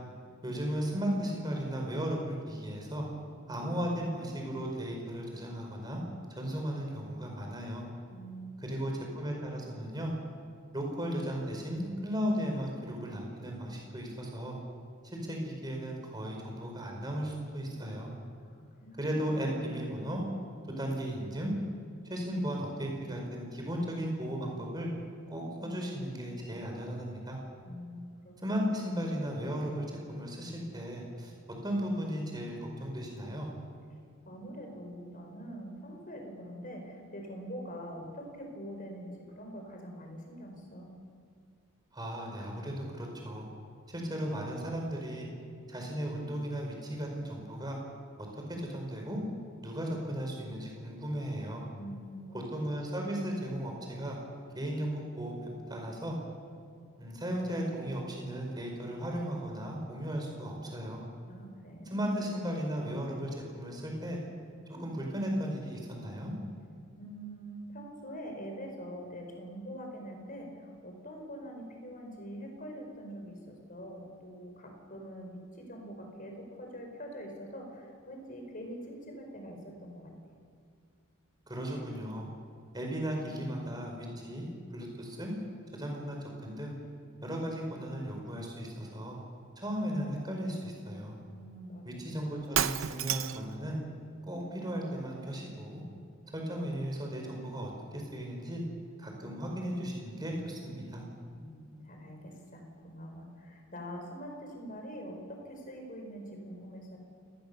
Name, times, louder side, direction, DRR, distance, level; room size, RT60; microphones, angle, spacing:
voice 1, 0.4-3.1 3.5-6.0 6.3-7.8 8.6-10.1 10.7-14.6 15.0-18.1 19.0-20.2 20.7-21.5 22.0-24.9 25.3-27.4 28.4-31.3 31.6-33.5 41.9-43.5 43.9-45.3 45.7-47.8 48.2-49.2 49.6-51.6 52.5-54.2 54.5-56.2 57.0-61.0 61.9-64.2 64.7-66.3 81.5-82.3 82.7-85.3 85.7-86.7 87.2-89.2 89.6-91.2 91.8-93.8 94.2-95.8 96.3-98.6 99.0-101.0, equal, 20° right, 1 dB, 5.0 m, -36 dB
voice 2, 8.1-8.5 18.4-19.1 27.6-28.3 34.2-40.9 51.7-52.4 61.3-62.0 67.0-73.4 73.7-80.1 91.3-92.1 101.3-107.0, equal, 40° left, 2 dB, 4.8 m, -44 dB
Shatter, 92.4-93.5, right 9 dB, 65° right, 0.7 m, -30 dB
29.0 x 19.0 x 7.0 m, 2.2 s
head